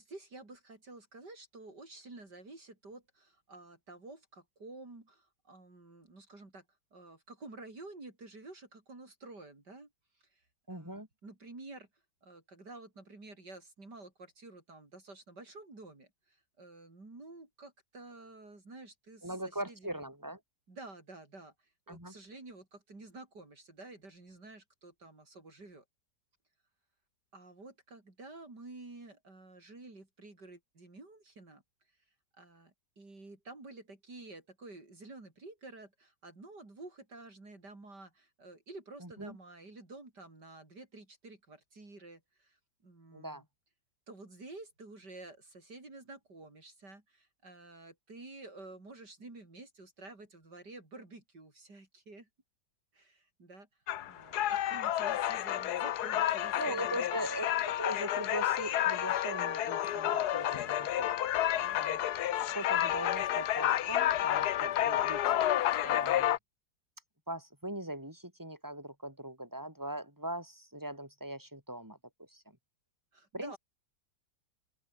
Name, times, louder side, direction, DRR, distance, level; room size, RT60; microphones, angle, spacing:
voice 1, 0.0-6.6 6.9-9.9 10.1-10.4 10.7-11.9 12.2-20.0 20.7-25.8 27.3-31.6 32.4-43.5 44.1-52.3 52.9-53.7 54.1-57.2 73.1-73.6, right 2 dB, 65° right, 5.9 m, -51 dB
voice 2, 10.7-11.1 19.2-20.4 21.9-22.1 39.0-39.4 43.1-43.4 56.5-61.1 61.5-62.0 62.4-65.2 65.8-66.3 67.3-72.0 72.3-72.4 73.3-73.6, right 1 dB, 10° right, 7.7 m, -40 dB
sound 1, 53.9-66.4, left 12 dB, 70° left, 1.3 m, -30 dB
open air
omnidirectional pair, 1.9 m